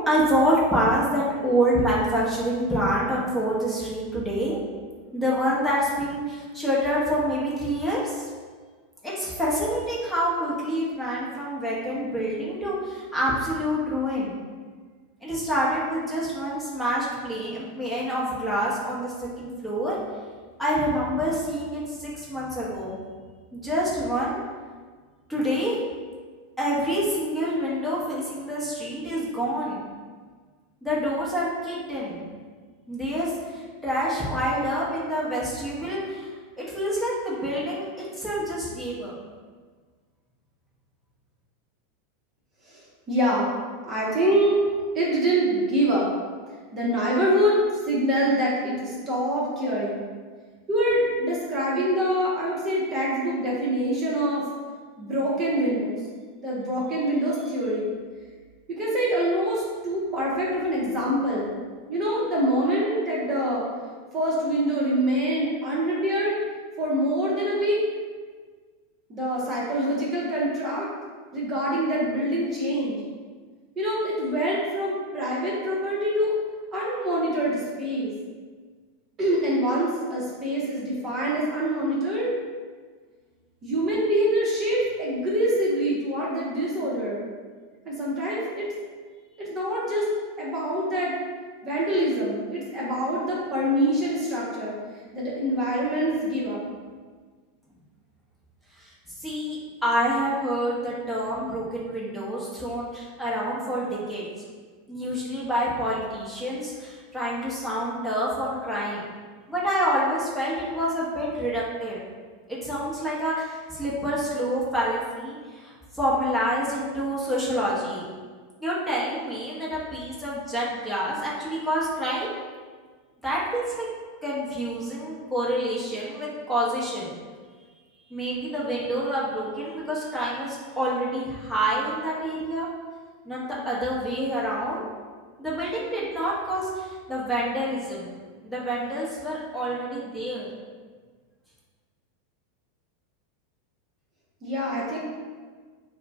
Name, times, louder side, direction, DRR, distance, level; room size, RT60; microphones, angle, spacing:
voice 1, 0.1-4.6 5.1-8.3 9.0-14.4 15.2-20.0 20.6-23.0 23.5-24.4 25.3-25.8 26.6-29.8 30.8-32.2 32.9-36.3 36.6-37.9 38.2-39.2 98.8-98.9 99.2-104.2 104.9-109.0 109.5-112.0 112.5-118.0 118.6-122.4 123.2-123.9 124.2-127.1 128.1-132.7 133.2-134.9 135.4-138.1 138.4-140.5, equal, ahead, -7 dB, 0.8 m, -27 dB
voice 2, 42.7-43.5 43.8-44.6 44.9-46.1 46.7-50.0 50.7-54.5 55.0-55.9 56.4-57.9 58.7-61.6 61.9-63.6 64.1-66.4 66.8-67.8 69.1-70.9 71.3-73.0 73.8-76.3 76.7-78.1 79.2-82.3 83.6-87.2 87.9-88.7 89.4-90.1 90.4-91.1 91.6-94.8 95.1-96.6 144.4-145.0, right 1 dB, 30° right, -6 dB, 0.7 m, -25 dB
2.4 x 2.0 x 3.4 m, 1.5 s
figure-of-eight pair, 90°, 0 cm